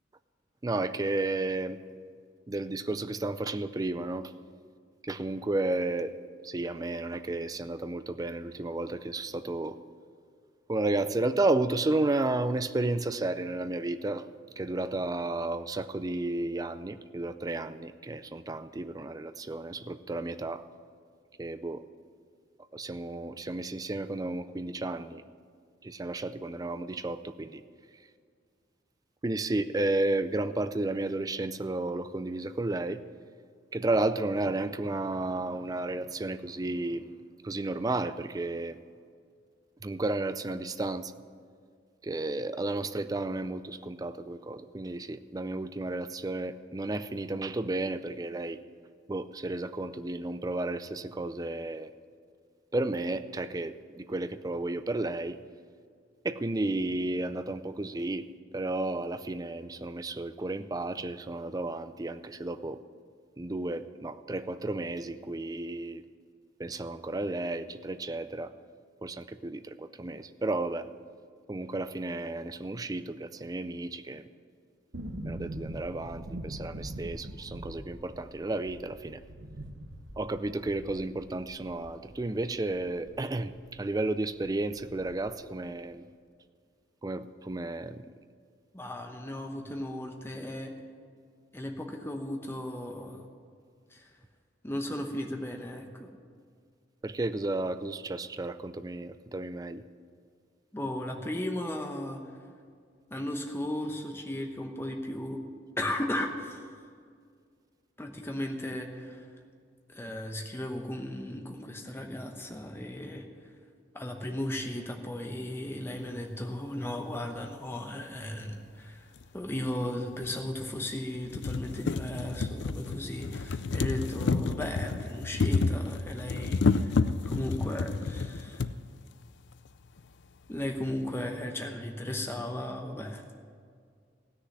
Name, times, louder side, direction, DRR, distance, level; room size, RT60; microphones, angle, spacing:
voice 1, 0.6-1.8 2.5-4.3 5.0-6.1 6.4-9.8 10.7-14.3 14.6-20.6 21.4-21.8 22.7-25.2 25.8-27.6 29.2-33.0 33.7-37.2 37.4-38.8 39.8-41.1 42.0-48.6 49.1-51.9 52.7-55.4 56.2-58.3 58.5-62.8 63.4-66.0 66.6-68.5 69.0-70.9 71.5-74.3 75.2-79.2 80.2-86.1 87.0-88.1 97.0-99.8, right 2 dB, 20° right, 11 dB, 0.4 m, -32 dB
sound 1, 74.9-83.8 84.0-84.1 84.4-85.4 85.7-85.8, right 1 dB, 80° right, 1.1 m, -43 dB
voice 2, 88.7-90.7 91.5-93.3 93.9-94.1 94.6-96.1 100.7-102.2 103.1-105.4 105.8-106.6 108.0-109.3 109.9-113.2 113.9-119.0 119.3-128.6 130.5-133.2, left 1 dB, 15° left, 3 dB, 0.9 m, -36 dB
sound 2, 119.2-119.3 120.2-120.3 120.8-120.9 121.2-128.7 129.7-129.8 130.0-130.1, left 4 dB, 70° left, 0.5 m, -30 dB
15.5 x 6.6 x 9.7 m, 2.1 s
head